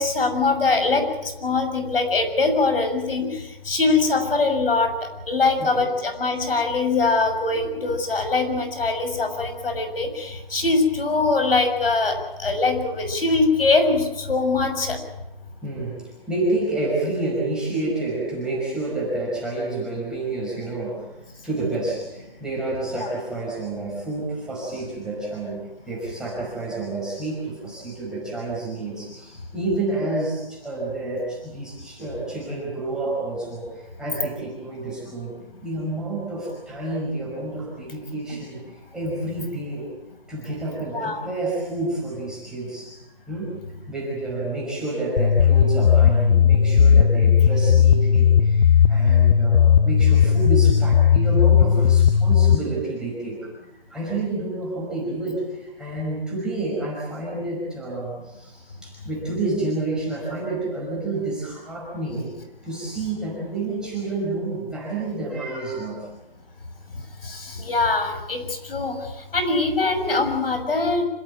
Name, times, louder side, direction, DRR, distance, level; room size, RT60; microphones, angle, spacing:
voice 1, 0.0-3.3 3.6-4.9 5.3-12.2 12.4-15.0 22.9-23.1 40.9-41.2 67.2-68.4 68.7-69.0 69.3-71.0, left 3 dB, 75° left, 6 dB, 6.7 m, -22 dB
voice 2, 15.6-21.2 21.4-35.3 35.6-39.9 40.3-43.6 43.9-53.5 53.9-62.4 62.6-66.1, right 2 dB, 5° right, -6 dB, 5.1 m, -29 dB
sound 1, 45.2-52.6, left 8 dB, 55° left, 0.9 m, -16 dB
26.5 x 14.5 x 9.2 m, 0.97 s
hypercardioid pair, 160°, 29 cm